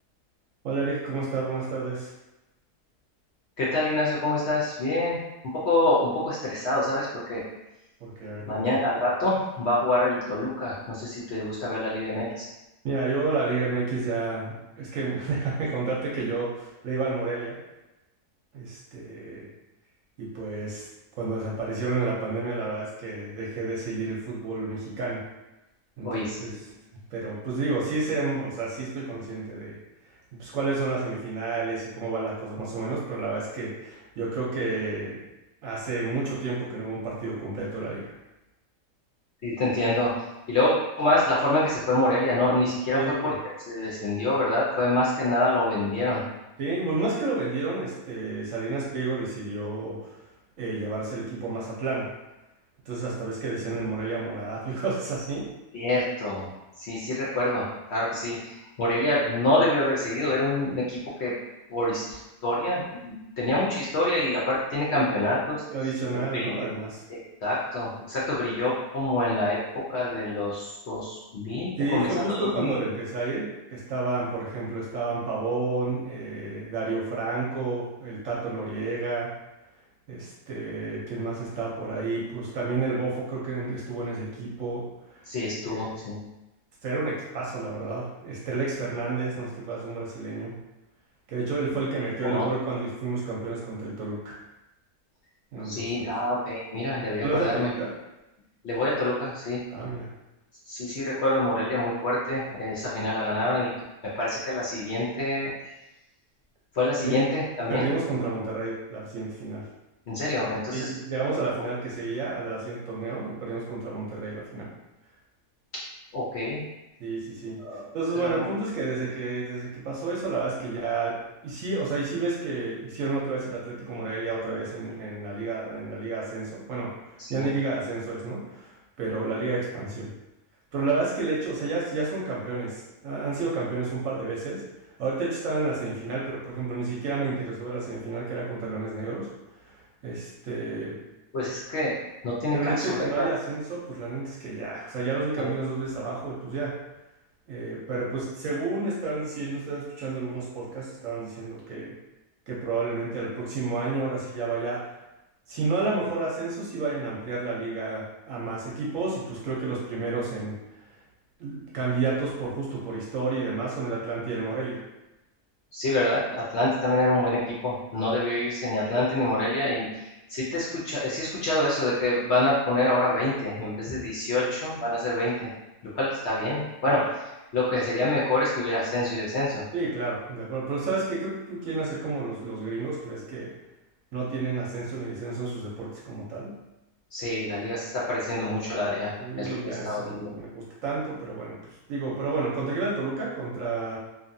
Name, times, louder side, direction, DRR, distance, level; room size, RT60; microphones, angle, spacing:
voice 1, 0.6-2.1 8.0-8.6 12.8-17.6 18.5-19.5 20.2-20.9 21.2-25.2 26.0-26.6 27.1-29.8 30.3-35.2 35.6-38.1 42.9-43.3 46.6-50.2 50.6-52.1 52.9-55.5 64.9-65.0 65.7-67.0 71.8-79.3 80.1-85.2 85.7-85.8 86.8-90.5 91.3-94.3 95.5-96.2 97.2-97.9 99.7-100.1 107.0-107.2 107.7-109.7 110.7-114.7 117.0-130.1 130.7-134.6 135.0-139.3 139.6-141.0 142.5-146.8 147.5-151.9 152.5-154.9 155.5-160.9 161.4-164.8 174.3-174.5 179.7-183.5 184.1-186.6 189.2-194.0, right 3 dB, 65° right, -4 dB, 0.9 m, -30 dB
voice 2, 3.6-5.2 5.6-7.4 8.5-12.5 26.0-26.4 39.4-43.3 43.7-46.2 55.7-56.5 56.8-61.3 61.7-65.6 66.1-66.7 67.1-72.7 85.3-86.2 92.0-92.5 95.6-97.7 98.6-99.6 100.7-103.7 104.2-105.5 106.7-107.9 110.1-110.9 111.6-111.7 116.1-116.6 117.6-117.9 118.2-118.5 127.2-127.5 141.3-142.0 142.2-143.3 145.4-145.5 165.7-175.5 175.9-177.2 177.5-179.6 187.1-190.3, left 1 dB, 65° left, -6 dB, 0.6 m, -26 dB
2.7 x 2.5 x 2.6 m, 0.96 s
omnidirectional pair, 1.7 m